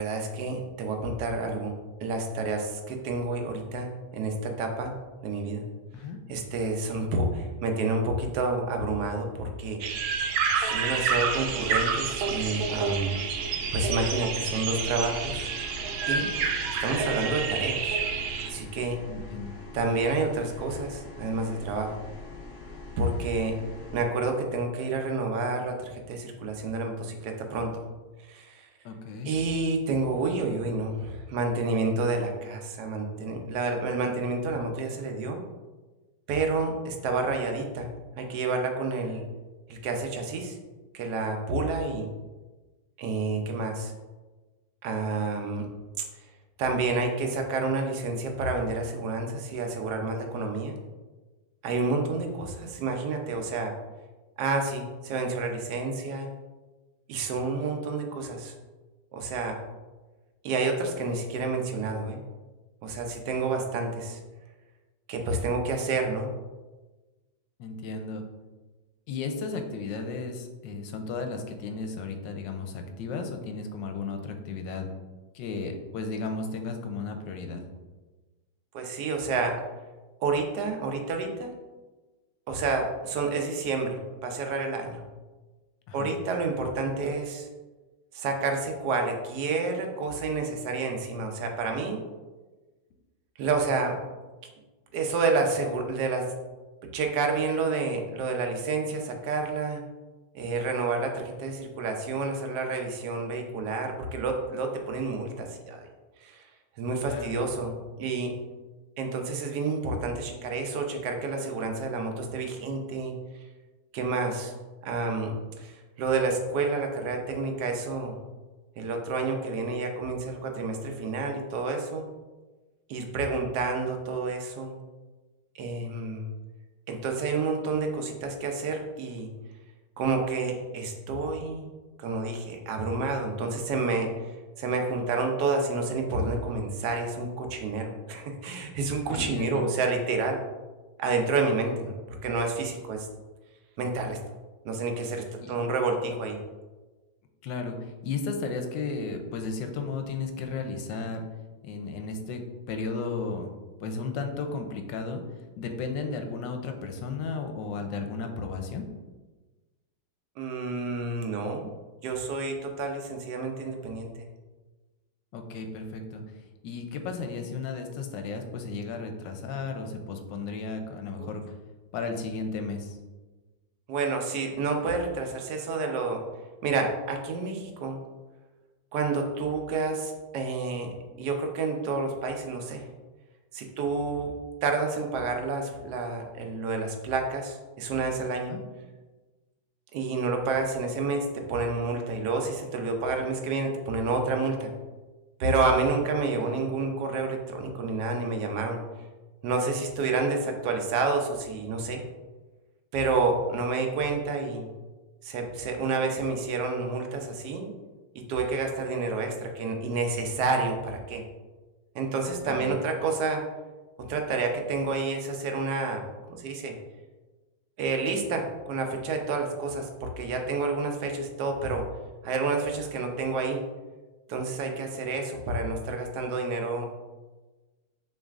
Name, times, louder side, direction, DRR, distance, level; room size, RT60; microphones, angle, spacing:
voice 1, 0.0-1.7 2.0-5.0 5.2-5.6 6.3-9.8 10.6-13.2 13.7-15.5 16.0-16.3 16.8-18.0 18.4-19.0 19.7-22.0 23.0-23.5 23.9-27.7 28.3-28.6 29.2-35.4 36.3-37.9 38.2-39.2 39.7-40.6 40.9-42.1 43.0-43.9 44.8-45.7 46.6-50.8 51.6-53.7 54.4-56.3 57.1-58.5 59.1-59.6 60.4-62.2 62.8-64.2 65.1-66.3 78.7-79.6 80.2-81.5 82.5-85.0 85.9-87.5 88.1-92.0 93.4-94.0 94.9-96.2 96.9-99.8 100.3-105.9 106.2-106.4 106.8-108.3 109.0-113.1 113.9-114.5 114.8-118.1 118.8-122.1 122.9-124.8 125.5-126.3 126.9-129.3 130.0-131.7 132.0-134.1 134.6-140.4 141.0-142.0 142.2-143.1 143.8-144.2 144.6-146.4 160.4-161.7 162.0-164.1 171.2-171.3 173.9-176.2 176.6-178.0 178.9-180.9 181.2-182.8 183.5-184.3 184.6-188.5 189.9-194.7 195.4-198.8 199.4-202.0 202.9-204.7 205.2-207.7 208.3-211.2 211.9-213.4 214.1-216.7 217.8-221.8 222.2-223.6 224.3-226.9, right 3 dB, 70° right, 3 dB, 1.1 m, -29 dB
sound 1, 9.8-18.5, right 6 dB, 90° right, 1.4 m, -29 dB
AC fan w compressor loop, 11.0-24.0, left 3 dB, 50° left, 1.2 m, -43 dB
voice 2, 19.1-19.5 28.8-29.3 67.6-68.2 69.1-74.9 75.3-77.6 85.9-86.1 107.1-107.4 139.1-139.7 145.4-145.5 147.4-151.3 151.6-153.5 153.8-155.2 155.6-158.9 165.3-166.2 166.6-171.4 171.9-173.0 188.5-188.6 196.3-196.5 212.5-212.8, left 4 dB, 75° left, 5 dB, 1.2 m, -34 dB
6.4 x 3.2 x 2.4 m, 1.2 s
omnidirectional pair, 2.1 m